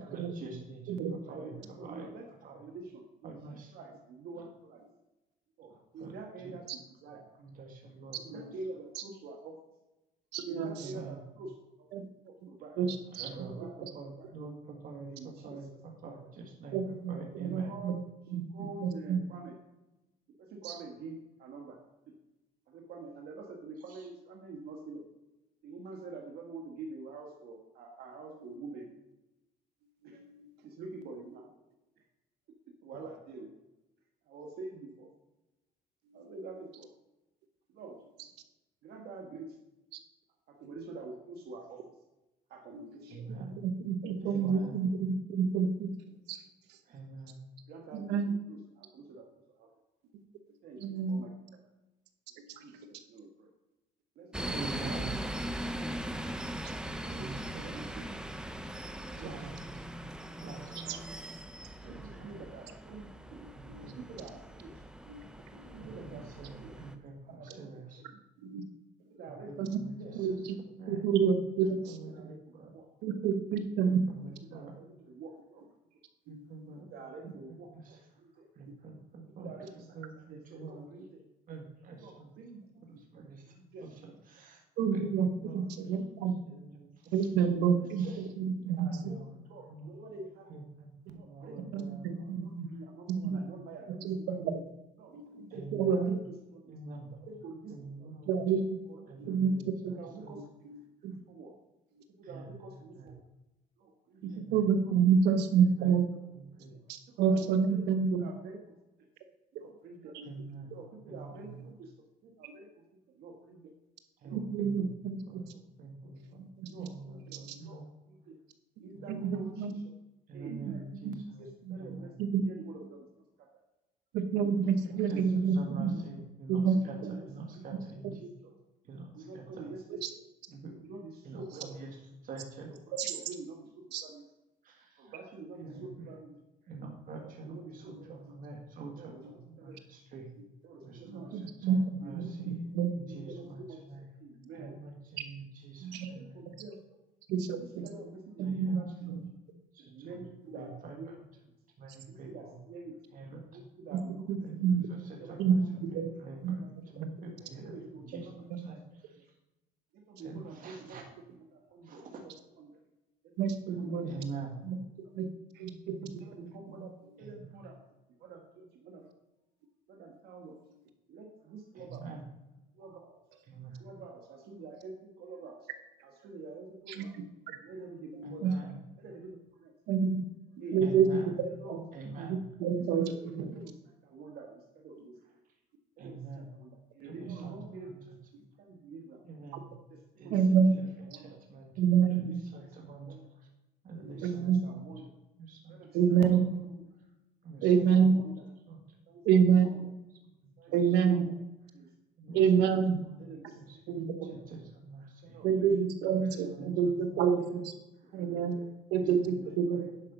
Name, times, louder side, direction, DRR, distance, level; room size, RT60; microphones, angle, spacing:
voice 1, 0.0-1.5 1.8-2.1 2.4-2.6 3.2-3.7 4.4-4.5 6.0-6.5 7.1-8.4 10.8-11.2 12.8-17.8 23.9-24.0 43.1-43.5 44.2-44.8 46.9-47.4 54.5-55.1 57.2-57.7 59.0-60.0 60.4-60.7 61.9-62.3 63.5-63.9 65.8-68.0 69.3-70.4 70.8-71.0 71.6-72.7 73.8-74.7 76.3-76.9 77.2-77.3 77.7-77.8 78.6-79.5 80.0-80.9 81.5-82.3 82.8-83.4 83.8-83.9 84.3-84.6 84.9-85.7 86.3-87.1 88.0-88.2 88.6-89.3 89.7-89.9 90.5-92.3 93.2-93.6 95.5-95.9 96.7-97.1 97.7-98.4 99.1-100.4 102.2-102.5 102.9-103.1 104.3-104.6 105.6-106.0 106.3-106.7 110.2-110.7 111.1-111.6 114.2-114.9 115.3-115.4 115.8-116.4 116.8-117.8 118.9-119.4 120.3-121.4 121.8-122.1 125.1-128.2 128.8-129.7 130.5-130.7 131.2-131.9 132.2-132.7 134.6-135.1 135.6-135.9 136.7-140.3 140.8-142.5 142.9-144.1 144.5-146.3 148.4-148.8 149.7-150.2 150.5-151.1 151.8-152.5 153.1-153.4 154.4-155.6 155.9-156.6 156.9-157.8 158.1-158.8 160.2-161.0 161.8-162.2 164.0-164.5 167.2-167.4 171.7-172.2 173.5-173.8 178.2-178.8 180.8-181.3 181.9-182.4 186.0-186.5 187.0-187.6 187.8-188.0 189.2-189.8 190.2-190.8 191.2-191.7 192.1-192.2 192.5-193.2 193.8-194.9 195.4-195.8 197.4-197.9 198.7-198.8 199.3-199.5 200.2-200.3 200.7-200.8 202.2-202.7 203.0-204.0 204.2-205.4 206.1-207.2 208.9-209.4 209.7-209.8, right 4 dB, 55° right, 1 dB, 1.8 m, -46 dB
voice 2, 1.3-2.3 2.5-4.8 5.6-7.3 8.2-9.6 10.4-11.5 11.8-11.9 12.2-12.8 13.4-13.8 14.2-14.3 15.1-15.8 16.2-16.3 17.5-18.0 18.5-19.5 20.4-21.8 22.7-25.0 25.6-28.9 30.0-30.2 30.6-31.5 32.8-33.5 34.3-35.1 36.1-36.9 37.7-38.0 38.8-39.5 40.5-41.8 42.5-43.2 44.1-44.7 47.7-48.2 48.5-49.3 49.6-49.7 50.6-51.7 52.6-53.5 54.1-54.6 54.9-55.3 57.0-58.1 59.2-59.5 60.8-61.1 61.8-63.4 63.7-64.8 65.7-66.7 67.3-67.6 68.0-68.2 69.1-70.1 72.1-73.2 74.5-75.7 76.8-78.5 79.4-79.9 80.1-81.2 82.0-82.8 83.1-83.3 83.5-84.0 85.4-85.9 86.5-86.6 87.4-88.2 88.5-90.5 91.1-91.9 92.4-94.3 95.0-96.2 96.5-96.7 97.1-98.1 98.9-99.1 100.0-100.5 101.3-101.5 102.2-103.2 103.8-104.5 104.8-104.9 106.2-106.8 107.2-107.4 107.7-107.9 108.1-108.6 109.5-110.2 110.7-111.9 112.2-112.7 113.1-113.7 114.2-114.7 115.5-115.6 116.7-118.3 118.8-119.9 120.3-120.8 121.4-123.1 123.4-123.5 124.4-124.7 125.8-126.0 126.6-127.3 128.2-128.5 129.1-130.0 130.7-131.7 132.7-134.2 135.0-136.4 137.2-138.2 138.9-139.2 139.6-139.8 140.6-141.4 142.0-142.5 143.1-143.8 144.2-144.8 146.1-147.0 147.5-149.2 149.8-151.2 152.1-153.0 153.5-154.2 155.2-155.6 156.6-156.7 157.5-158.3 159.2-159.3 159.9-161.0 161.3-162.7 163.2-163.3 163.7-164.0 164.7-164.8 166.2-167.8 168.2-169.0 169.9-170.6 171.1-172.1 172.7-173.2 173.8-175.7 176.0-177.1 177.6-178.6 179.0-179.7 180.6-181.0 181.4-181.8 182.7-182.8 183.2-183.7 184.0-185.2 186.0-187.9 188.6-189.2 189.9-190.6 191.0-191.4 192.1-193.2 194.0-195.1 195.7-196.4 196.7-196.8 197.6-198.4 199.1-199.2 199.6-199.7 200.6-200.7 201.1-201.2 201.7-201.9 202.3-202.4 203.2-203.6 204.2-204.4 205.2-205.7 206.2-206.9 208.2-208.6 209.0-209.6, right 3 dB, 70° right, 1 dB, 1.4 m, -48 dB
voice 3, 10.3-10.7 11.9-12.1 12.8-13.3 13.8-13.9 16.7-17.1 17.4-17.9 18.3-19.2 20.7-20.8 30.4-30.5 39.9-40.0 42.7-42.8 43.3-45.9 46.3-46.4 47.9-48.3 50.8-51.2 52.6-52.9 54.3-54.5 63.7-63.9 65.1-65.2 68.4-68.6 69.6-69.8 70.1-70.3 70.9-72.0 73.0-74.0 76.3-76.4 84.8-85.3 85.5-86.3 87.1-88.0 88.4-88.9 91.7-92.7 93.1-93.4 94.0-94.6 95.1-95.4 95.7-96.2 98.3-98.6 99.3-99.5 99.8-99.9 101.0-101.1 104.2-106.1 106.9-108.2 110.1-110.2 112.4-112.5 114.3-115.4 116.4-116.9 117.5-117.6 119.1-119.7 120.5-120.7 121.0-121.2 121.7-122.4 124.1-125.9 126.5-126.8 127.0-127.1 128.0-128.1 130.0-130.1 132.9-133.1 133.9-134.0 141.1-142.9 145.8-146.1 147.3-147.9 148.4-149.2 153.9-154.0 154.3-154.9 155.4-156.1 156.4-156.6 157.0-157.1 158.5-158.6 163.4-164.1 164.6-164.8 165.1-165.3 165.6-166.5 176.9-177.1 177.5-177.6 178.2-178.6 179.9-180.2 180.7-181.3 181.7-181.8 182.2-183.5 187.4-187.5 190.3-190.7 191.8-192.4 194.0-194.6 195.9-196.5 197.6-198.2 199.2-199.7 200.7-201.2 202.3-203.0 203.9-204.2 205.4-207.7 208.1-208.5 208.9-209.9, right 6 dB, 90° right, 8 dB, 1.1 m, -28 dB
sound 1, 54.3-66.9, right 1 dB, 5° right, 0.8 m, -40 dB
10.5 x 5.0 x 5.9 m, 0.97 s
cardioid pair, 110°, 17 cm